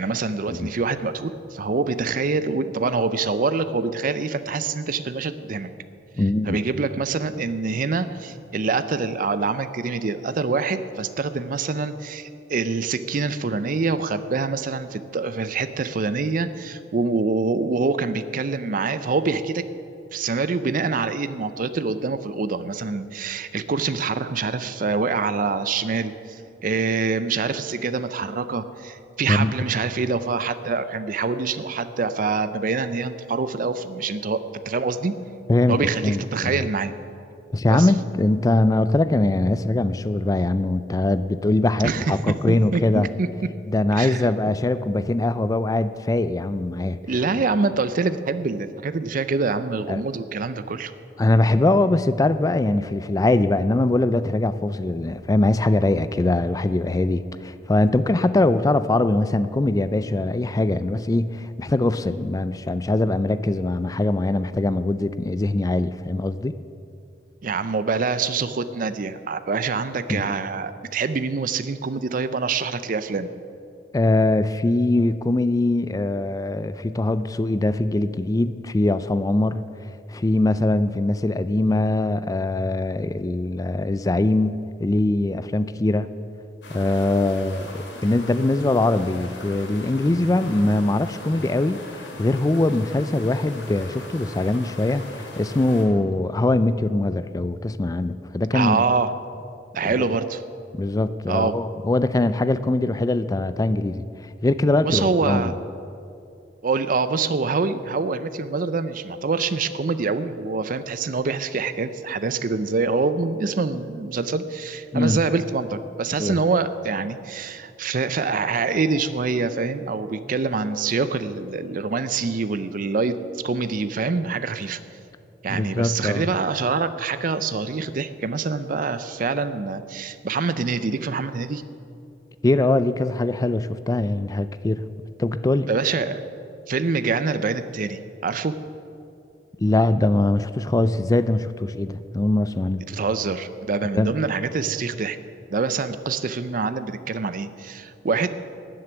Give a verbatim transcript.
يعني مثلا دلوقتي ان في واحد مقتول، فهو بيتخيل، وطبعا هو بيصور لك، هو بيتخيل ايه، فانت حاسس ان انت شايف المشهد قدامك. مم. فبيجيب لك مثلا ان هنا اللي قتل اللي عمل الجريمه دي قتل واحد، فاستخدم مثلا السكينه الفلانيه وخباها مثلا في الط- في الحته الفلانيه، و- وهو كان بيتكلم معاه، فهو بيحكي لك في السيناريو بناء على ايه المعطيات اللي قدامه في الاوضه. مثلا الكرسي متحرك، مش عارف آه، واقع على على الشمال، آه، مش عارف السجاده متحركه، في حبل مش عارف ايه، لو في حد كان بيحاول يشنق حد فمبينه ان هي انتحاره في الاول، مش انتحار. انت فاهم قصدي؟ ان هو فهمتك بيخليك فهمتك تتخيل معاه. بس يا عم بس انت انت- انا قلت لك انا يعني لسه راجع من الشغل بقى يا عم، وانت بتقولي بقى حاجات محققين وكده. ده انا عايز ابقى شارب كوبايتين قهوه بقى وقاعد فايق يا عم معاك. لا يا عم، انت قلت لك بتحب الحاجات اللي فيها كده يا عم، الغموض والكلام ده كله. انا بحبها اه، بس انت عارف بقى يعني في في العادي بقى، انما بقول لك دلوقتي راجع فاصل فاهم، عايز حاجه رايقه كده الواحد يبقى هادي. فانت ممكن حتى لو تعرف عربي مثلا كوميدي يا باشا، اي حاجه يعني، بس ايه محتاج افصل بقى، مش مش عايز ابقى مركز مع مع حاجه معينه محتاجه مجهود ذهني ذهني عالي، فاهم قصدي؟ يا عم وبلا سوسو، خد نادية يا باشا عندك. يا- بتحب مين ممثلين كوميدي؟ طيب انا اشرح لك ليه افلام. آه في كوميدي، آه في طه دسوقي ده في الجيل الجديد، في عصام عمر، في مثلا في الناس القديمة آه ال- الزعيم ليه أفلام كتيرة. آه بالنسبة ده بالنسبة للعربي. الإنجليزي بقى ما معرفش كوميدي قوي، غير هو مسلسل واحد شفته بس عجبني شوية، اسمه هواي ميت يور ماذر، لو تسمع عنه فده كان. اه ده حلو برضه. بالظبط، آه، هو اه هو ده كان الحاجة الكوميدي الوحيدة اللي بتاع بتاع انجليزي، غير كده بقى بص بتبقى هو دراما. اقول اه بص هو هاوي هاو اي ميت يور ماذر ده مش معتبرش مش كوميدي قوي، هو فاهم، تحس ان هو بيحكي حاجات احداث كده، ازاي هو من اسم المسلسل انا ازاي امم قابلت مامتك، بس حاسس ان ايوه هو يعني ف- ف- عائلي شويه، فاهم، او بيتكلم عن السياق ال- الرومانسي وال- واللايت كوميدي، فاهم، حاجه خفيفه يعني. بس بالظبط خليني اه. بقى اشرح لك حاجه صريخ ضحك مثلا بقى فعلا. محمد هنيدي، ليك في محمد هنيدي؟ كتير اه، ليه كذا حاجة حلوة شفتها يعني، حاجات كتير. انت ممكن تقول يا لي؟ باشا فيلم جانا البيان التالي، عارفه؟ لا ده ما ما شفتوش خالص، ازاي ده ما شفتوش؟ ايه ده، أنا اول مرة اسمع عنه. انت بتهزر، ده ده من ضمن ده الحاجات اللي الصريخ ضحك. ده مثلا قصة فيلم يا معلم بتتكلم عن ايه؟ واحد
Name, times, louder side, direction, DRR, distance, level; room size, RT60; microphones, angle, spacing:
voice 1, 0.0-5.7 6.5-19.7 20.1-35.1 35.7-36.9 37.7-37.9 41.8-43.3 43.9-44.2 47.1-50.9 67.4-73.3 98.5-99.1 99.7-100.4 101.3-101.5 104.8-105.5 106.6-124.8 125.4-131.6 135.7-136.2 136.7-138.6 142.9-145.2 145.5-148.3, right 4 dB, 50° right, 12 dB, 0.5 m, -25 dB
voice 2, 6.2-6.6 29.3-29.5 35.5-36.2 36.5-36.6 37.5-43.1 43.7-47.0 49.9-50.0 51.2-66.6 70.1-70.3 73.9-79.6 80.1-86.1 86.7-98.8 100.0-100.1 100.7-105.5 114.9-115.2 116.2-116.4 125.5-126.3 132.4-134.8 135.2-135.7 139.6-142.9 143.9-144.1, left 2 dB, 20° left, 14 dB, 0.4 m, -22 dB
sound 1, 86.6-95.8, left 1 dB, 85° left, 2.6 m, -40 dB
13.0 x 7.8 x 9.9 m, 2.5 s
head